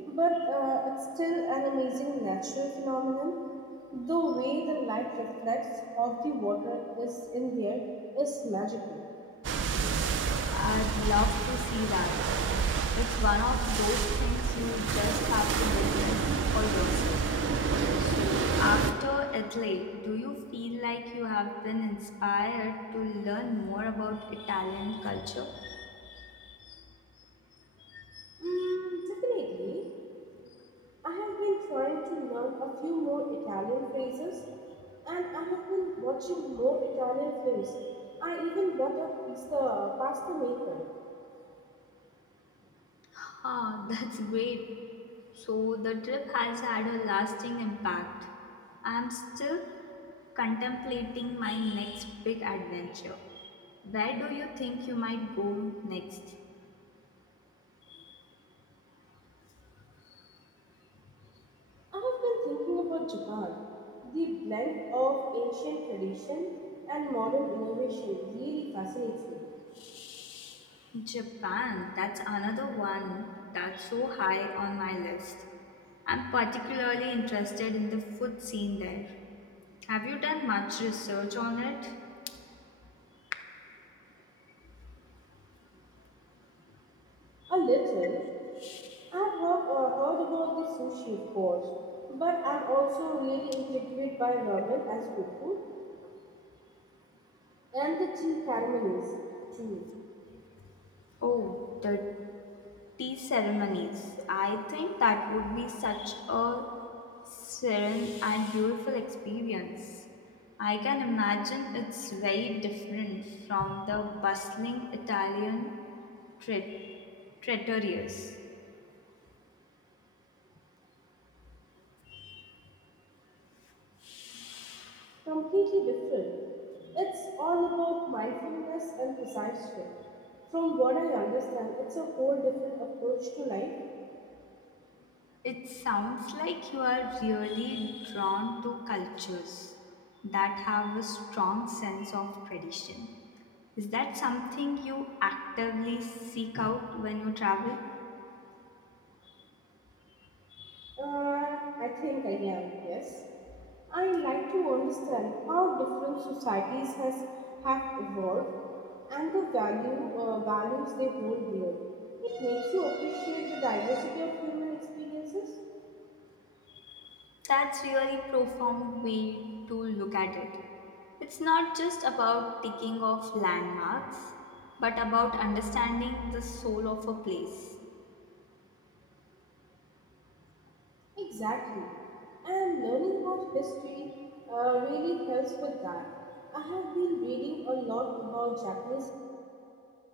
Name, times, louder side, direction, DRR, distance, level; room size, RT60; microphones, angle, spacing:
voice 1, 0.1-3.4 3.9-5.6 6.0-7.8 8.1-9.0 28.4-29.8 31.0-34.4 35.0-37.9 38.2-40.8 53.4-53.5 61.9-63.6 64.0-66.5 66.9-69.4 73.7-73.9 87.5-88.3 89.1-91.6 92.1-95.6 97.7-99.0 99.6-99.8 125.3-126.3 126.9-129.9 130.5-133.7 151.0-153.0 153.9-157.1 157.6-158.5 159.1-161.8 162.2-165.5 181.2-181.9 182.4-184.1 184.5-186.1 186.5-189.1, right 1 dB, 20° right, 3 dB, 0.6 m, -31 dB
sound 1, 9.4-18.9, right 5 dB, 80° right, 0.4 m, -29 dB
voice 2, 10.5-12.2 12.9-16.2 16.5-17.2 18.0-26.8 27.8-28.3 28.6-28.7 35.5-35.6 43.1-44.7 45.4-48.1 48.8-49.6 50.4-53.2 53.8-56.0 57.9-58.2 69.8-70.6 70.9-75.3 76.1-79.1 79.9-81.9 88.6-89.1 101.2-102.0 103.0-106.7 107.4-109.8 110.6-115.7 116.4-117.0 117.4-118.3 122.1-122.5 124.0-125.1 126.8-127.0 135.4-139.7 140.2-143.1 143.8-147.8 150.6-150.9 166.9-167.1 167.4-170.5 171.2-174.1 174.8-177.5, left 4 dB, 85° left, 8 dB, 0.5 m, -32 dB
18.0 x 8.1 x 2.5 m, 3.0 s
head